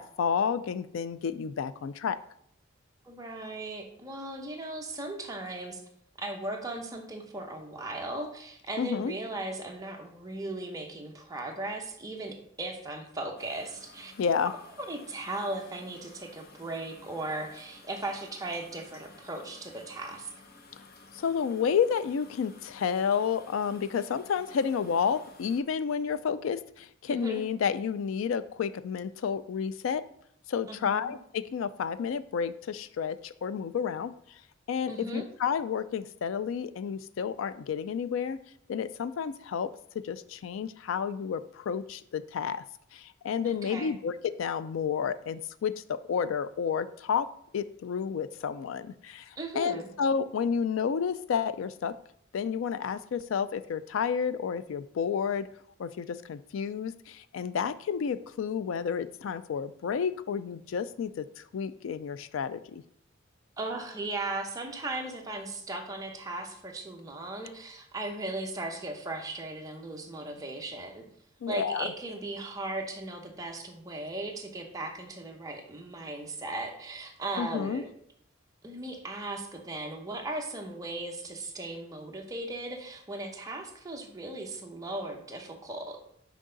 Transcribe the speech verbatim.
fog and then get you back on track. Right. Well, you know, sometimes I work on something for a while and then Hmm. realize I'm not really making progress, even if I'm focused. Yeah. How can I tell if I need to take a break or if I should try a different approach to the task? So the way that you can tell, um, because sometimes hitting a wall, even when you're focused, can Mm-hmm. mean that you need a quick mental reset. So try Mm-hmm. taking a five minute break to stretch or move around. And if you Mm-hmm. try working steadily and you still aren't getting anywhere, then it sometimes helps to just change how you approach the task. And then maybe Okay. break it down more and switch the order or talk it through with someone. And Mm-hmm. so when you notice that you're stuck, then you want to ask yourself if you're tired or if you're bored or if you're just confused. And that can be a clue whether it's time for a break or you just need to tweak in your strategy. Oh, yeah. Sometimes if I'm stuck on a task for too long, I really start to get frustrated and lose motivation. Like, Yeah. it can be hard to know the best way to get back into the right mindset. Um, Hmm. Let me ask then, what are some ways to stay motivated when a task feels really slow or difficult?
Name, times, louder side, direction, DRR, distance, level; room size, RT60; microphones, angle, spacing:
voice 1, 0.0-2.2 8.8-9.1 14.2-14.5 21.1-30.0 30.5-34.4 34.7-38.4 38.7-39.7 40.0-42.6 42.9-47.3 47.5-52.0 52.3-55.5 55.8-62.8 71.4-71.9 77.4-77.8, left 7 dB, 80° left, 14 dB, 0.3 m, -31 dB
voice 2, 3.0-5.8 6.2-14.1 14.8-20.3 27.1-27.4 30.7-31.2 34.9-35.2 43.4-44.0 49.4-49.9 63.6-71.0 71.5-77.9 78.6-86.0, right 2 dB, 15° right, 1 dB, 0.8 m, -37 dB
sound 1, 13.4-25.6, left 3 dB, 50° left, 0.7 m, -54 dB
6.3 x 4.7 x 3.8 m, 0.71 s
head